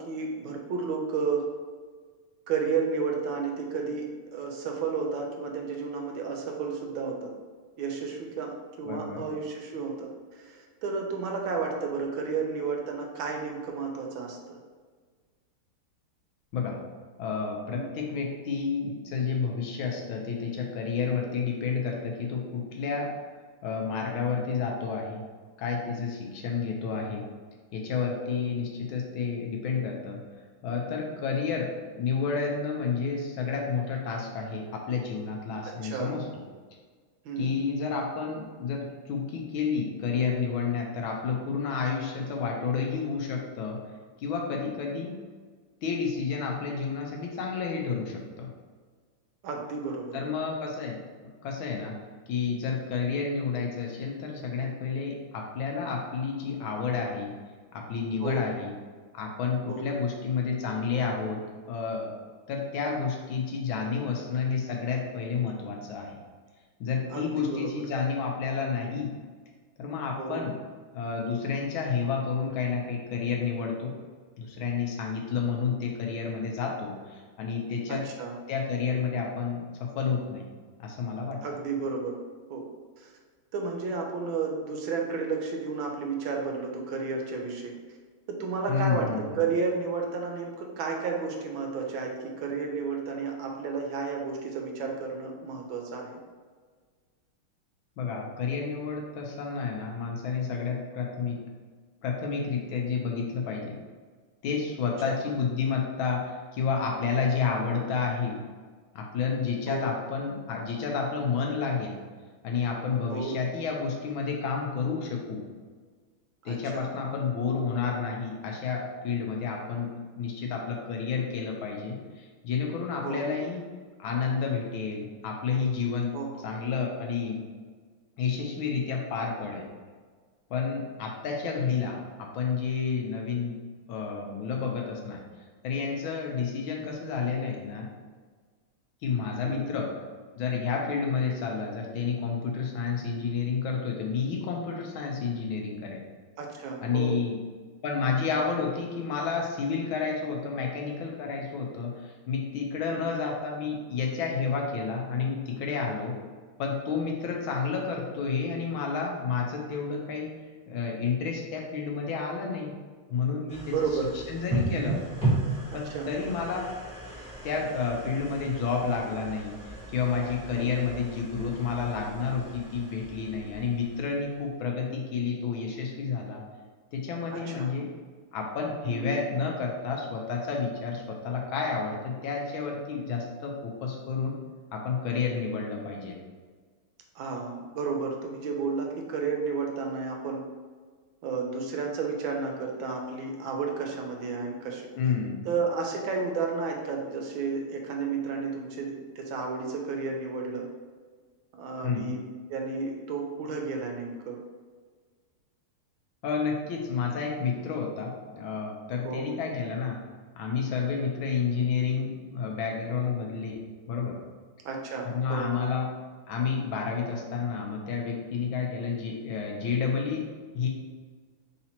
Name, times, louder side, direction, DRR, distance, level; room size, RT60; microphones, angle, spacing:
voice 1, 0.0-1.5 2.5-7.3 7.8-14.6 17.7-17.9 28.2-28.3 35.6-36.1 37.2-37.5 49.4-50.1 58.2-58.4 59.7-59.8 67.1-67.7 70.2-70.4 77.9-78.3 81.4-82.2 82.5-82.7 83.0-83.1 83.5-87.7 88.3-96.1 105.0-105.2 109.7-109.9 113.1-113.3 116.4-116.9 123.0-123.3 126.1-126.3 139.5-139.7 146.4-147.2 152.8-153.1 163.7-164.1 165.7-166.1 170.5-170.6 177.3-177.7 178.9-179.1 187.1-190.4 191.2-194.9 195.4-200.7 201.5-202.2 202.5-204.4 209.0-209.3 214.6-215.5, right 5 dB, 75° right, 1 dB, 1.3 m, -32 dB
voice 2, 8.9-9.3 16.5-16.8 17.2-23.1 23.6-25.2 25.6-27.2 27.7-30.2 30.6-31.7 32.0-36.2 37.4-43.8 44.2-45.1 45.8-48.5 50.1-51.0 51.4-51.9 52.3-57.3 57.7-58.7 59.1-61.4 61.7-62.1 62.5-66.2 66.8-69.1 69.8-70.5 70.9-73.9 74.4-78.0 78.5-80.4 80.8-81.4 88.7-89.4 98.0-101.4 102.0-103.8 104.4-108.4 108.9-112.0 112.4-115.4 116.4-123.6 124.0-126.1 126.4-127.4 128.2-129.7 130.5-133.6 133.9-135.2 135.6-137.9 139.0-139.9 140.4-146.0 146.8-147.4 147.8-156.1 156.6-160.3 160.7-162.7 163.1-163.7 164.1-165.0 165.7-166.7 167.4-176.4 176.9-177.9 178.3-184.3 184.7-186.2 195.0-195.4 201.8-202.1 206.2-210.0 210.3-213.6 213.9-214.2 215.0-215.9 216.3-220.3 220.5-220.7, left 5 dB, 75° left, 1 dB, 1.4 m, -30 dB
sound 1, 163.5-174.6, right 2 dB, 5° left, 0.7 m, -35 dB
4.0 x 2.8 x 4.2 m, 1.5 s
omnidirectional pair, 2.4 m